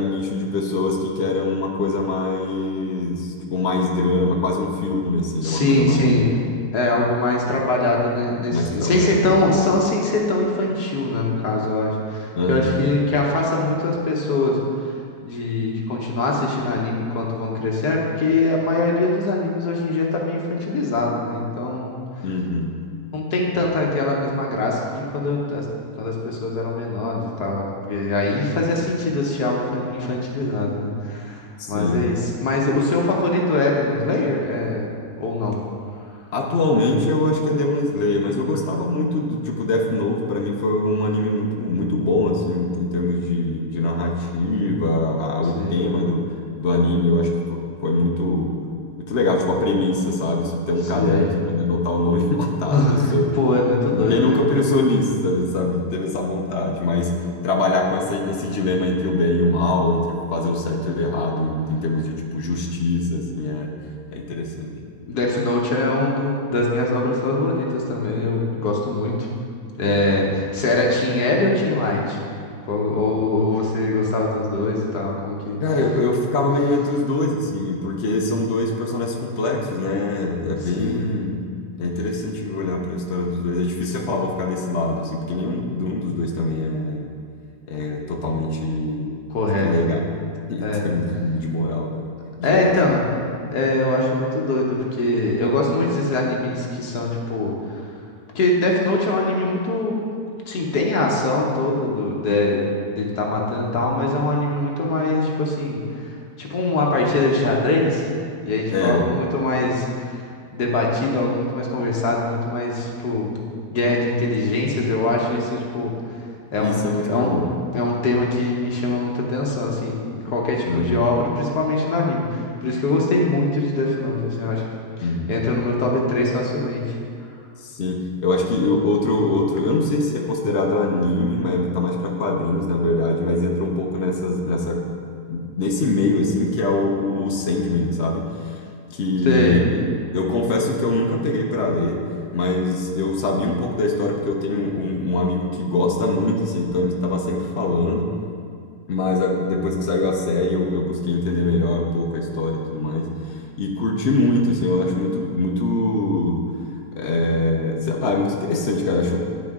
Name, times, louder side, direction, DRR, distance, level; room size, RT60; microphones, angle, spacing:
voice 1, 0.0-6.3 8.5-9.3 12.3-12.7 22.2-22.7 31.6-32.0 36.3-46.2 46.6-48.5 49.1-53.3 53.9-57.1 57.4-63.7 64.1-64.7 69.9-70.1 75.6-81.4 81.8-87.1 87.7-89.1 89.6-90.1 90.5-92.0 92.4-92.7 108.7-109.1 116.6-117.5 120.7-121.1 125.0-125.3 127.6-134.8 135.3-138.6 138.9-139.9 140.1-142.0 142.3-148.1 148.9-156.4 157.0-159.2, left 2 dB, 55° left, 0 dB, 0.9 m, -22 dB
voice 2, 5.4-6.3 6.7-14.6 15.2-22.0 23.1-25.7 26.0-34.9 35.2-35.6 45.5-45.8 50.9-51.4 52.7-54.4 65.0-69.3 69.8-72.2 72.6-75.6 80.8-81.1 89.3-90.0 90.6-90.9 92.4-93.0 93.5-97.9 98.3-100.0 100.5-102.6 102.9-106.1 106.4-108.1 108.4-110.2 110.5-116.2 116.5-116.8 117.0-117.3 117.7-124.6 125.0-127.0 139.2-139.6, left 2 dB, 75° left, -1 dB, 1.5 m, -22 dB
11.5 x 4.4 x 3.6 m, 2.2 s
omnidirectional pair, 1.7 m